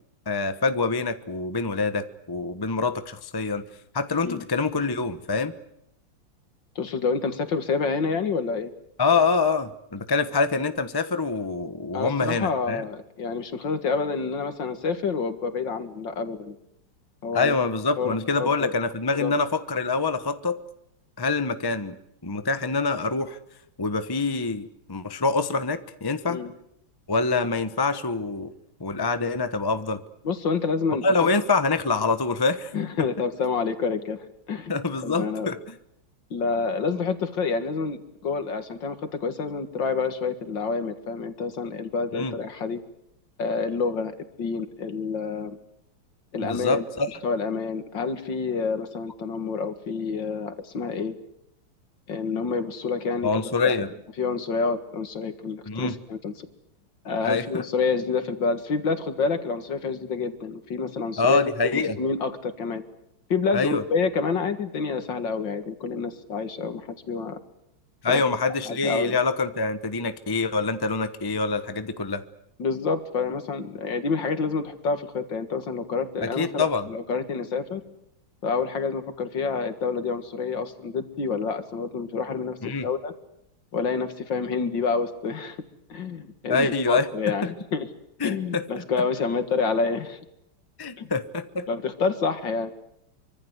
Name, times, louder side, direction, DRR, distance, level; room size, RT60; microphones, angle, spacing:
voice 1, 0.3-3.6 3.9-5.5 9.0-12.8 17.3-20.6 21.2-22.0 22.2-23.4 23.8-26.4 27.1-28.5 28.8-30.0 31.0-32.7 33.0-33.1 34.7-35.6 42.1-42.3 46.4-47.2 53.2-53.9 55.7-56.0 57.2-57.7 61.2-62.0 63.5-63.8 68.0-72.2 76.2-76.9 82.6-82.9 86.5-87.3 88.2-88.8 90.8-91.7, left 4 dB, 20° left, 10 dB, 0.7 m, -25 dB
voice 2, 6.8-8.7 11.9-16.6 17.2-17.5 18.0-18.7 19.2-19.3 26.3-26.5 30.2-31.0 32.7-34.2 34.5-35.5 36.3-42.8 43.4-44.1 44.4-45.6 46.3-46.8 47.2-51.1 52.1-53.9 54.2-56.3 57.0-61.4 61.7-62.8 63.3-67.4 68.1-68.2 68.7-69.2 72.6-77.8 78.4-83.1 83.7-85.6 85.9-87.9 88.2-90.2 91.0-91.1 91.7-92.7, left 4 dB, 60° left, 8 dB, 2.5 m, -28 dB
25.0 x 24.5 x 8.1 m, 0.80 s
omnidirectional pair, 2.3 m